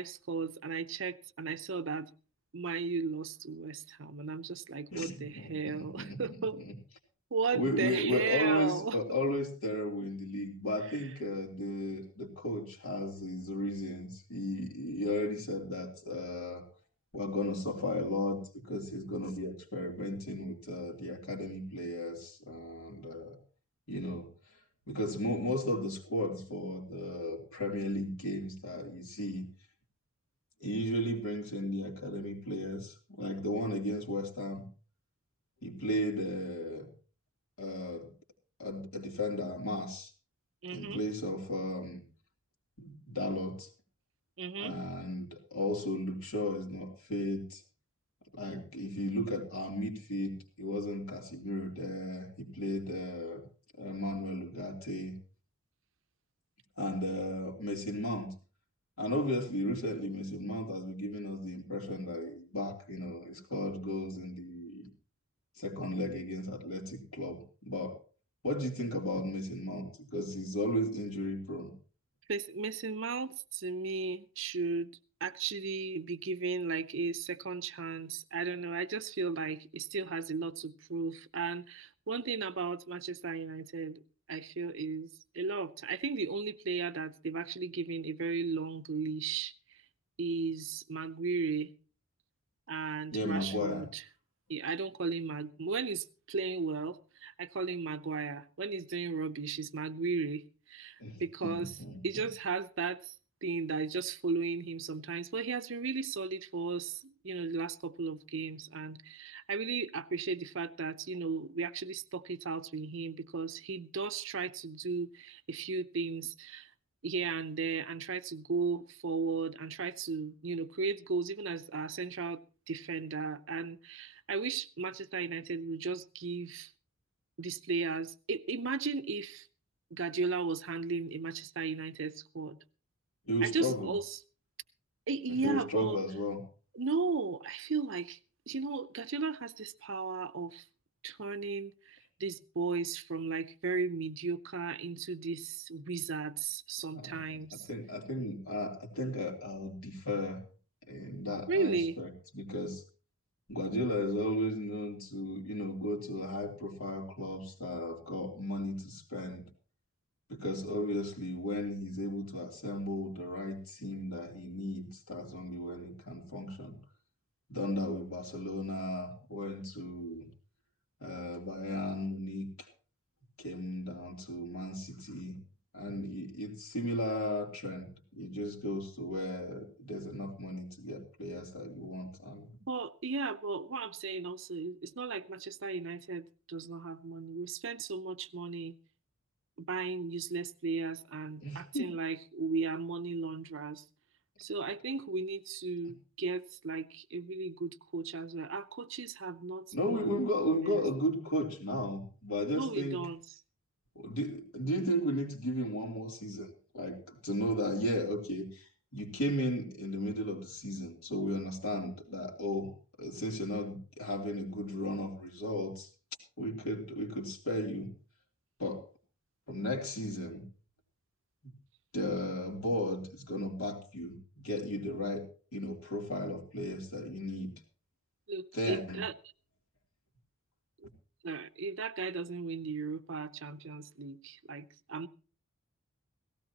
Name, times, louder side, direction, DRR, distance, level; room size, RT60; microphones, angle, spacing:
voice 1, 0.0-2.1 2.5-6.6 7.3-9.0 40.6-41.0 44.4-44.8 72.3-74.9 75.2-84.0 84.3-85.1 85.3-89.5 90.2-91.7 92.7-94.0 94.5-100.4 100.7-101.8 102.0-103.2 103.4-116.7 117.0-122.4 122.7-126.7 127.4-129.5 129.9-132.6 133.4-134.2 135.1-136.0 136.7-138.2 138.5-140.6 141.0-147.7 151.5-152.0 182.7-188.8 189.6-193.8 194.4-200.2 200.6-200.8 202.5-203.2 228.3-229.1 231.2-235.1, right 4 dB, 60° right, 12 dB, 0.7 m, -35 dB
voice 2, 4.9-6.7 7.5-16.6 17.1-23.4 23.9-24.3 24.9-29.5 30.6-34.7 35.6-36.9 37.6-38.1 38.6-40.1 40.7-42.0 42.8-43.7 44.6-47.6 48.3-53.4 53.8-55.2 56.8-58.3 59.0-64.9 65.6-68.0 68.4-71.7 93.1-93.9 101.0-102.3 133.2-133.9 135.4-136.4 146.9-150.4 150.9-152.8 153.5-159.4 160.3-166.7 167.5-170.3 171.0-172.7 173.4-175.4 175.7-182.5 191.4-191.9 199.7-203.0 203.9-212.7 213.0-215.9 216.4-217.9 218.6-218.8 219.5-220.4 221.4-221.5 221.9-225.2 225.5-227.5 228.5-229.0, left 1 dB, 90° left, 1 dB, 3.2 m, -35 dB
17.5 x 16.0 x 2.9 m, 0.37 s
head